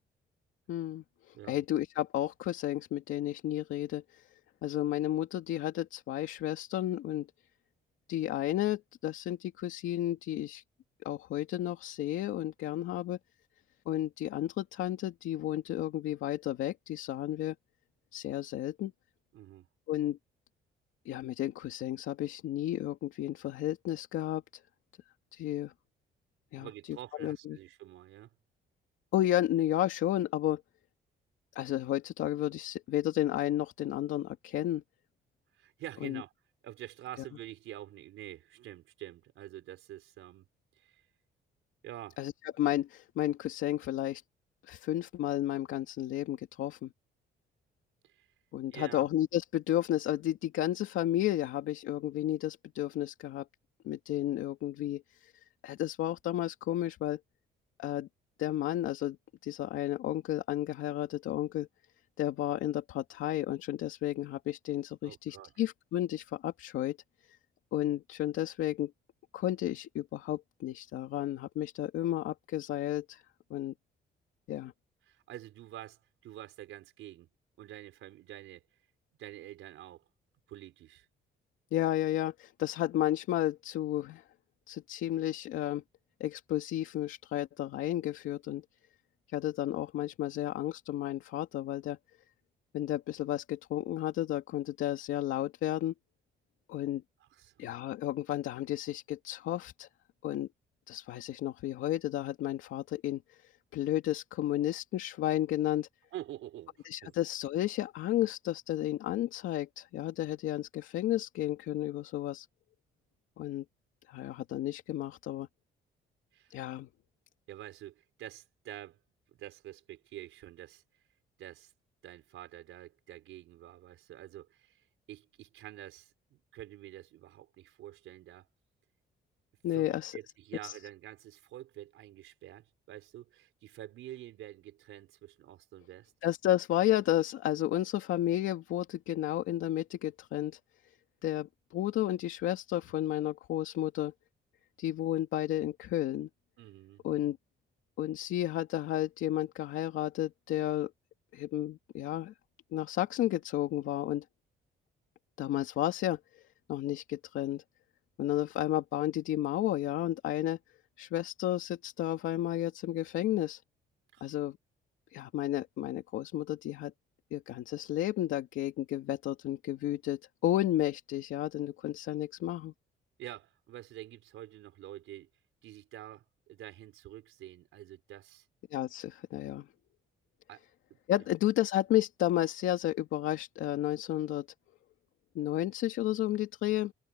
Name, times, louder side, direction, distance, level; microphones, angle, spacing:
voice 1, 0.7-4.3 4.6-7.3 8.1-10.6 11.0-13.2 13.9-17.5 18.1-18.9 19.9-20.2 21.0-24.4 25.3-25.7 26.5-27.6 29.1-30.6 31.5-34.8 36.0-36.2 42.2-42.3 42.6-44.2 44.6-46.9 48.5-53.5 53.8-55.3 55.6-57.2 57.8-58.1 58.4-59.2 59.4-61.7 62.2-67.0 67.7-68.9 69.3-73.2 73.5-73.7 74.5-74.7 81.7-84.2 84.7-85.8 86.2-88.6 89.3-92.0 92.7-95.9 96.7-97.0 97.6-99.9 100.2-100.5 100.9-103.4 103.7-105.9 106.8-112.5 113.4-113.6 114.1-115.5 116.5-116.9 129.6-130.2 130.6-130.7 136.2-140.6 141.2-144.1 144.8-146.3 147.0-147.4 148.0-150.9 151.3-152.3 152.7-154.2 155.4-156.4 156.7-157.6 158.2-160.6 161.0-163.6 164.2-164.6 165.1-166.9 167.3-172.7 178.7-179.7 181.1-184.5 185.3-186.9, left 13 dB, 85° left, 2.5 m, -32 dB
voice 2, 19.3-19.7 26.5-28.3 35.5-36.3 36.6-40.5 40.8-41.0 41.8-42.2 48.0-48.3 48.7-49.1 65.0-65.5 75.1-77.3 77.6-78.6 79.2-80.0 80.5-81.1 97.2-97.8 106.1-107.1 116.3-116.6 117.5-119.0 119.3-120.8 121.4-121.7 122.0-128.5 129.7-136.1 146.6-147.0 164.1-164.3 173.2-175.3 175.6-178.5 180.5-180.6 180.9-181.0, right 13 dB, 85° right, 4.7 m, -47 dB
cardioid pair, 90°, 20 cm